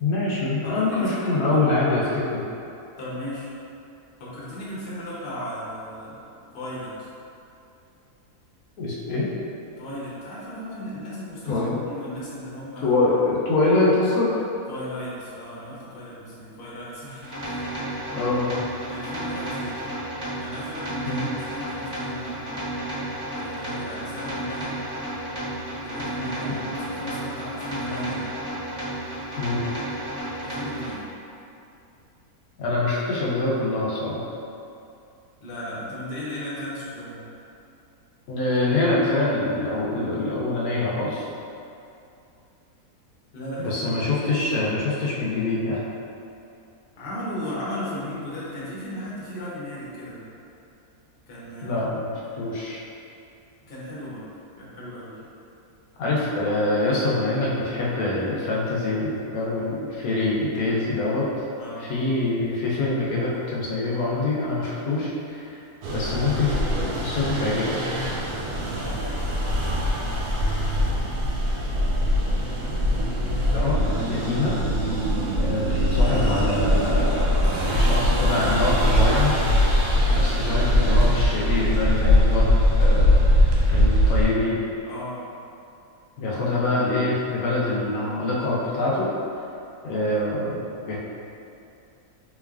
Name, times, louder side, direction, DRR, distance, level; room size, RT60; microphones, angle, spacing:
voice 1, 0.0-2.4 8.8-9.3 11.5-11.8 12.8-14.5 18.1-18.5 21.0-21.3 29.4-29.6 32.6-34.2 38.3-41.3 43.6-45.8 51.6-52.1 52.4-52.8 56.0-61.5 61.8-65.6 65.9-67.8 73.5-74.5 75.4-77.2 77.6-79.3 80.1-83.1 83.7-84.6 86.2-89.1 89.8-91.0, left 2 dB, 70° left, -6 dB, 1.1 m, -25 dB
voice 2, 0.6-1.7 3.0-3.5 4.2-6.2 6.5-7.1 9.8-13.0 14.7-17.7 18.9-19.9 20.4-22.6 23.3-24.8 25.8-28.3 30.4-31.0 35.4-37.2 43.3-44.2 47.0-50.3 51.3-52.5 53.7-54.2 54.6-55.2 61.6-61.9 68.6-69.0 84.9-85.3, equal, 45° left, -8 dB, 0.8 m, -36 dB
sound 1, 17.2-30.9, right 1 dB, 20° right, 1.0 m, -32 dB
sound 2, 65.8-84.3, equal, 80° right, 1.2 m, -21 dB
3.7 x 3.1 x 2.4 m, 2.6 s
omnidirectional pair, 1.7 m